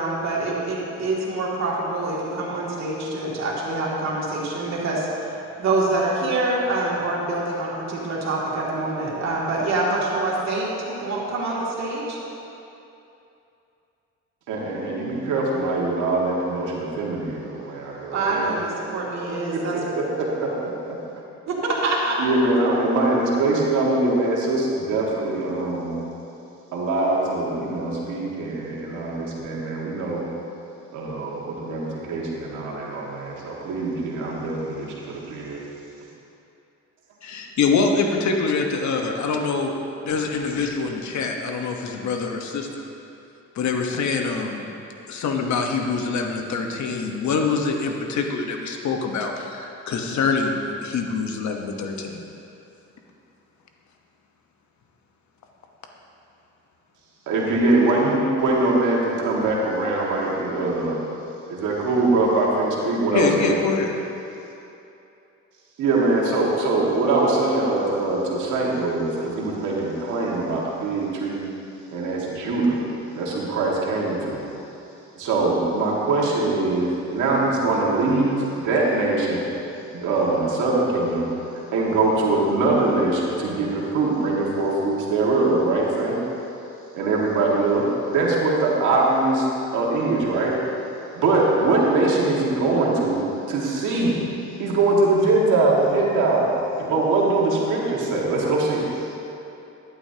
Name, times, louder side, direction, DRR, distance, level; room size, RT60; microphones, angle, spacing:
voice 1, 0.0-12.2 18.1-19.8 21.5-21.6 21.8-22.2, right 2 dB, 60° right, -5 dB, 2.6 m, -25 dB
voice 2, 14.5-18.5 19.5-19.6 20.2-20.5 22.2-26.0 26.7-30.2 30.9-35.6 57.3-61.0 61.5-63.5 65.8-71.4 71.9-72.8 73.1-74.4 75.2-79.5 79.9-81.3 81.7-86.2 86.9-89.5 89.7-90.6 91.1-94.2 94.6-96.4 96.8-98.9, right 2 dB, 85° right, -4 dB, 2.0 m, -22 dB
voice 3, 37.2-39.7 40.0-42.8 43.5-44.7 45.1-52.2 63.1-63.9, left 4 dB, 70° left, 2 dB, 1.2 m, -25 dB
12.5 x 11.0 x 2.9 m, 2.8 s
cardioid pair, 90°, 30 cm